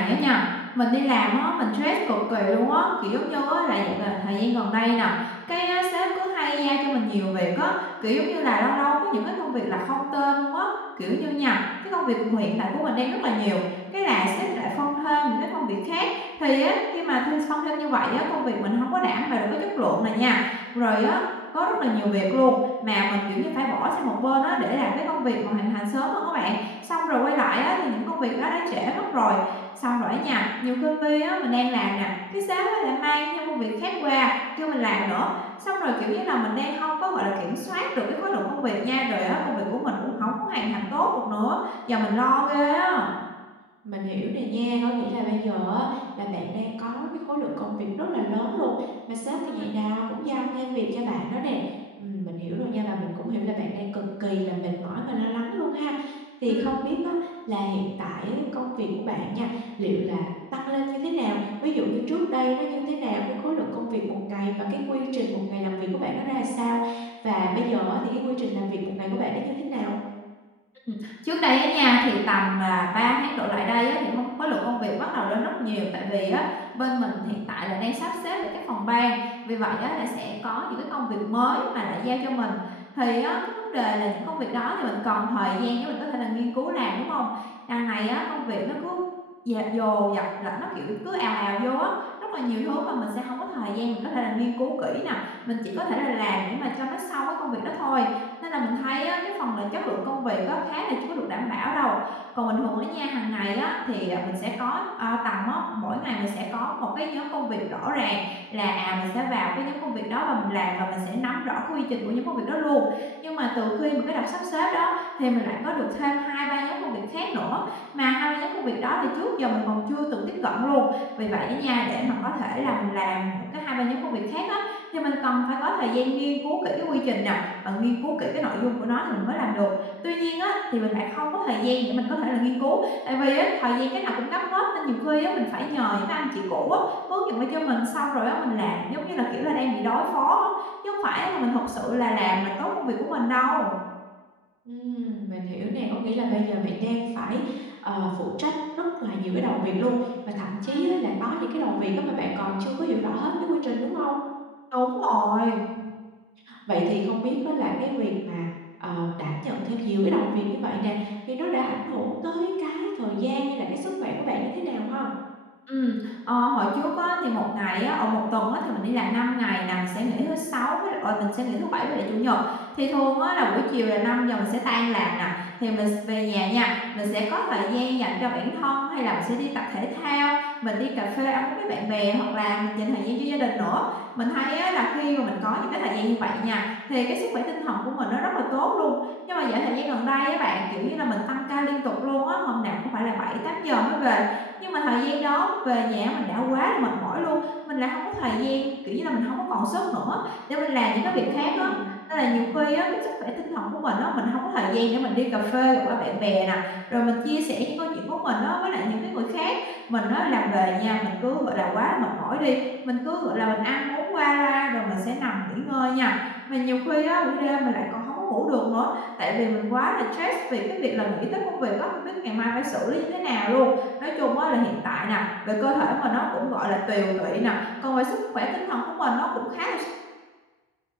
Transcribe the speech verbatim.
Này á nha, mình đi làm á, mình stress cực kỳ luôn á, kiểu, giống như á là dạo gần thời gian gần đây nè, cái á sếp cứ hay giao cho mình nhiều việc á, kiểu, giống như là, lâu lâu có những cái công việc là không tên luôn á. Kiểu như nha, cái công việc hiện tại của mình đang rất là nhiều, cái là sếp lại phân thêm những cái công việc khác, thì á khi mà thêm phân thêm như vậy á, công việc mình hông có đảm bảo được cái chất lượng này nha. Rồi á, có rất là nhiều việc luôn, mà mình, kiểu như, phải bỏ sang một bên á để làm cái công việc mà hoàn thành sớm hơn á bạn. Xong rồi quay lại á thì những công việc đó đã trễ mất rồi. Xong rồi á nha, nhiều khi khi á mình đang làm nè, cái sếp á lại mang thêm công việc khác qua kêu mình làm nữa, xong rồi, kiểu như là, mình đang hông có, gọi là, kiểm soát được cái khối lượng công việc nha, rồi á công việc của mình cũng hổng có hoàn thành tốt được nữa, giờ mình lo ghê á. Mình hiểu nè nha, có nghĩa là bây giờ á là bạn đang có cái khối lượng công việc rất là lớn luôn, mà sếp thì ngày nào cũng giao thêm việc cho bạn đó nè. Ừm, mình hiểu rồi nha và mình cũng hiểu là bạn đang cực kỳ là mệt mỏi và lo lắng luôn ha. Thì Ừm. không biết á là hiện tại á công việc của bạn nha, liệu là tăng lên như thế nào? Ví dụ như trước đây nó như thế nào, cái khối lượng công việc một ngày và cái quy trình một ngày làm việc của bạn nó ra làm sao? Và bây giờ á thì cái quy trình làm việc một ngày của bạn nó như thế nào? Ừm, trước đây á nha, thì tầm, à, ba tháng đổ lại đây á, thì khối khối lượng công việc bắt đầu lên rất nhiều, tại vì á, bên mình hiện tại là đang sắp xếp lại các phòng ban, vì vậy á là sẽ có những cái công việc mới mà lại giao cho mình. Thì á, cái vấn đề là những công việc đó thì mình cần thời gian để mình có thể là nghiên cứu làm, đúng hông? Đằng này á, công việc nó cứ dạt dồ dập là nó, kiểu, cứ ào ào vô á, rất là nhiều thứ mà mình sẽ hông có thời gian mình có thể là nghiên cứu kỹ nè, mình chỉ có thể là làm để mà cho nó xong cái công việc đó thôi. Nên là mình thấy á, cái phần là chất lượng công việc á, khá là chưa có được đảm bảo đâu. Còn bình thường á nha, hàng ngày á, thì, à, mình sẽ có, a, tầm á, mỗi ngày mình sẽ có một cái nhóm công việc rõ ràng là, à, mình sẽ vào cái nhóm công việc đó và mình làm và mình sẽ nắm rõ cái quy trình của nhóm công việc đó luôn. Nhưng mà từ khi mà cái đợt sắp xếp đó, thì mình lại có được thêm hai ba nhóm công việc khác nữa, mà hai ba nhóm công việc đó thì trước giờ mình còn chưa từng tiếp cận luôn. Vì vậy á nha, để mà có thể là mình làm cái hai ba nhóm công việc khác á, thì mình cần phải có thời gian nghiên cứu kỹ cái quy trình nè, và nghiên cứu kỹ cái nội dung của nó thì mình mới làm được. Tuy nhiên á, thì mình lại không có thời gian để mình có thể là nghiên cứu, tại vì á, thời gian cái nào cũng gấp hết nên nhiều khi á, mình phải nhờ những cái anh chị cũ á, hướng dẫn lại cho mình, xong rồi á mình làm giống như là, kiểu là, đang bị đối phó á, chứ hông phải là mình thực sự là làm là tốt công việc của mình đâu. Ừm, mình hiểu nè, có nghĩa là bây giờ bạn đang phải, ờ, phụ trách rất là nhiều cái đầu việc luôn, và thậm chí á là có những cái đầu việc á mà bạn còn chưa có hiểu rõ hết cái quy trình, đúng hông? Đúng rồi. Vậy thì không biết á là cái việc mà, ờ, đảm nhận thêm nhiều cái đầu việc như vậy nè, thì nó đã ảnh hưởng tới cái thời gian hay là cái sức khỏe của bạn như thế nào ha? Ừm, ờ, hồi trước á thì một ngày á, ờ, một tuần á thì mình đi làm năm ngày nè, mình sẽ nghỉ thứ Sáu với lại ờ, mình sẽ nghỉ thứ Bảy với lại Chủ nhật. Thì thường á là buổi chiều là năm giờ mình sẽ tan làm nè, thì mình s về nhà nha, mình sẽ có thời gian dành cho bản thân hay là mình sẽ đi tập thể thao, mình đi cà phê ăn uống với bạn bè hoặc là mình dành thời gian cho gia đình nữa. Mình thấy á là khi mà mình có những cái thời gian như vậy nha, thì cái sức khỏe tinh thần của mình nó rất là tốt luôn. Nhưng mà dạo thời gian gần đây á bạn, kiểu như là, mình tăng ca liên tục luôn á, hôm nào cũng phải là bảy tám giờ mới về. Nhưng mà thời gian đó về nhà á mình đã quá là mệt mỏi luôn, mình lại hông có thời gian, kiểu như là, mình hông có còn sức nữa để mình làm những cái việc khác á. Ừm. Nên là nhiều khi á, cái sức khỏe tinh thần của mình á, mình hông có thời gian để mình đi cà phê gặp gỡ bạn bè nè, rồi mình chia sẻ những câu chuyện của mình á với lại những cái người khác. Mình á làm về nha, mình cứ, gọi là, quá là mệt mỏi đi, mình cứ, gọi là, mình ăn uống qua loa rồi mình sẽ nằm nghỉ ngơi nha. Mà nhiều khi á, buổi đêm mình lại còn hông có ngủ được nữa, tại vì mình quá là stress vì cái việc là nghĩ tới công việc á, hông biết ngày mai phải xử lý như thế nào luôn. Nói chung á là hiện tại nè, về cơ thể mình nó cũng, gọi là, tiều tụy nè, còn về sức khỏe tinh thần của mình nó cũng khá là s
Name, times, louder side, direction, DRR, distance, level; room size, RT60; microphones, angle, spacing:
voice 1, 0.0-10.7 11.0-21.2 21.5-43.2 49.5-49.6 56.6-56.7 70.9-76.4 76.7-89.0 89.4-143.8 150.6-150.9 154.7-155.6 165.7-189.0 189.3-229.8, equal, 5° left, -3 dB, 3.1 m, -25 dB
voice 2, 14.4-14.7 39.8-40.3 43.8-70.0 79.9-80.0 121.8-122.3 144.7-148.5 149.0-154.2 155.8-155.9 156.5-158.5 158.8-165.1 201.0-201.8 202.1-202.6, right 1 dB, 65° right, -3 dB, 2.9 m, -27 dB
12.0 x 6.9 x 4.1 m, 1.2 s
cardioid pair, 90°, 30 cm